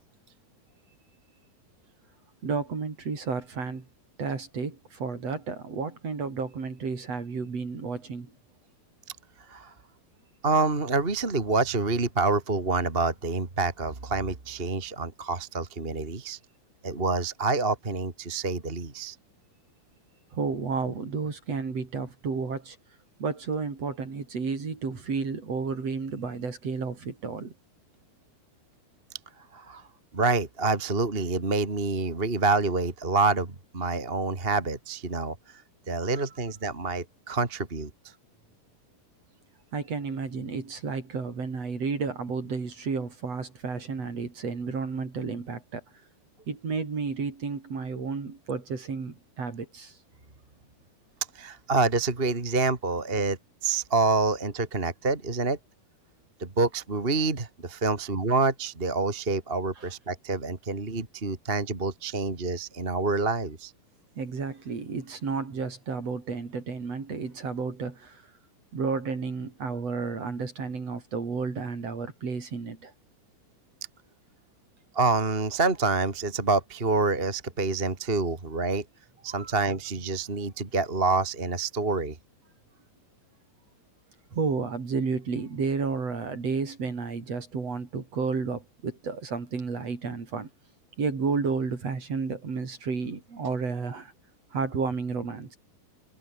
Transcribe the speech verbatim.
Documentaries are fantastic for that. Uh, What kind of documentaries have you been watching? Um, I recently watched a really powerful one about the impact of climate change on coastal communities. It was eye opening to say the least. Oh wow, those can be tough to watch, but so important. It's easy to feel overwhelmed by the scale of it all. Right, absolutely. It made me reevaluate a lot of my own habits, you know, the little things that might contribute. I can imagine it's like uh, when I read about the history of fast fashion and its environmental impact. It made me rethink my own purchasing habits. Uh, that's a great example. It's all interconnected, isn't it? The books we read, the films we watch, they all shape our perspective and can lead to tangible changes in our lives. Exactly. It's not just about entertainment, it's about uh, broadening our understanding of the world and our place in it. Um, sometimes it's about pure escapism too, right? Sometimes you just need to get lost in a story. Oh, absolutely. There are uh, days when I just want to curl up with uh, something light and fun. A good old fashioned mystery or a heartwarming romance.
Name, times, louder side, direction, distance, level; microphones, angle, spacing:
voice 1, 2.4-3.9 4.2-8.3 20.3-22.8 23.2-27.5 36.0-36.3 39.7-45.8 46.5-50.0 59.8-59.9 64.2-68.2 68.7-72.9 79.3-79.5 84.3-90.5 91.0-94.1 94.5-95.6, right 4 dB, 40° right, 4.8 m, -32 dB
voice 2, 10.4-16.4 16.8-19.2 29.5-29.8 30.1-35.4 35.9-37.9 51.3-55.6 56.4-63.7 74.9-78.8 79.2-82.2, right 3 dB, 20° right, 2.1 m, -27 dB
omnidirectional pair, 4.6 m